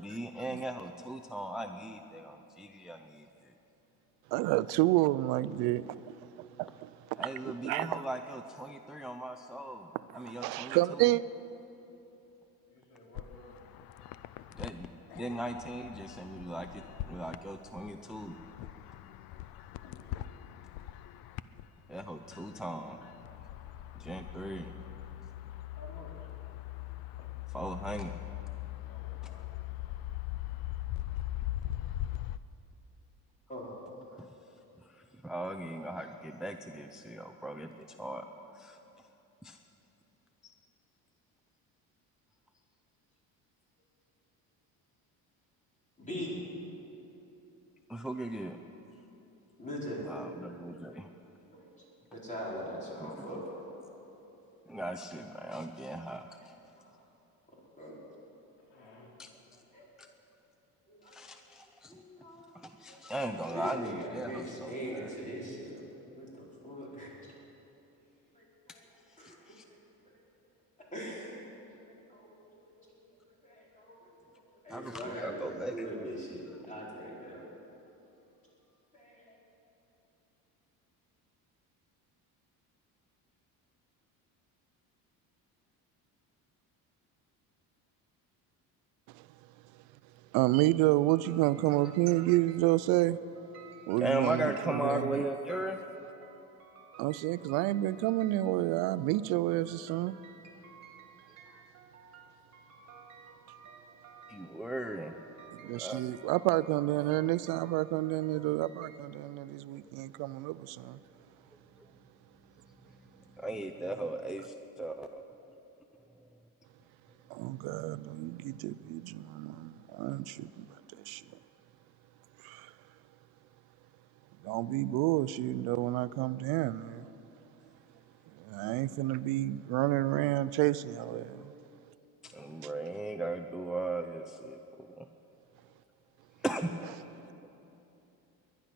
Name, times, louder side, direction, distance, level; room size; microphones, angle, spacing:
voice 1, 0.0-3.5 7.2-11.2 14.5-14.9 15.1-18.4 21.9-23.0 24.0-24.7 27.5-28.1 34.2-34.3 34.8-38.2 38.5-38.8 39.4-39.6 40.4-40.5 47.9-48.6 50.1-51.1 53.0-53.4 54.7-56.5 59.2-59.3 60.0-60.1 61.1-62.0 62.5-65.1 69.1-69.6 74.7-76.1 76.5-76.6 91.8-91.9 94.0-95.8 101.5-101.6 104.3-105.2 105.6-106.0 108.3-108.5 109.8-109.9 111.8-111.9 113.0-113.1 113.4-115.2 116.1-116.3 131.3-131.6 132.2-135.1 136.4-136.7, right 1 dB, ahead, 0.4 m, -38 dB
voice 2, 4.3-6.2 6.6-6.9 7.2-8.0 10.1-11.2 89.1-89.2 90.3-93.2 93.9-95.2 97.0-100.2 105.6-111.0 117.3-120.7 121.1-121.2 122.4-122.7 124.4-127.1 128.4-131.5, right 17 dB, 80° right, 0.5 m, -30 dB
voice 3, 12.7-13.5 14.4-14.5 19.8-20.3 23.9-24.6 25.7-26.1 27.1-27.3 28.9-29.6 47.0-47.1 48.0-48.3 58.6-59.1 63.3-64.5, left 1 dB, 90° left, 3.3 m, -55 dB
sound 1, 13.2-21.6 22.0-32.4, left 14 dB, 70° left, 0.6 m, -41 dB
voice 4, 46.0-46.4 49.6-50.1 51.5-51.7 52.1-53.5 56.8-56.9 57.8-58.0 59.7-59.9 60.9-61.2 61.8-62.6 62.9-63.0 63.5-65.8 66.2-67.3 68.3-69.8 70.9-71.5 72.1-72.5 72.8-77.5 78.9-79.3, equal, 20° left, 4.6 m, -42 dB
sound 2, 90.9-109.0, right 5 dB, 45° right, 2.1 m, -55 dB
21.5 x 10.5 x 5.9 m
cardioid pair, 130°, 37 cm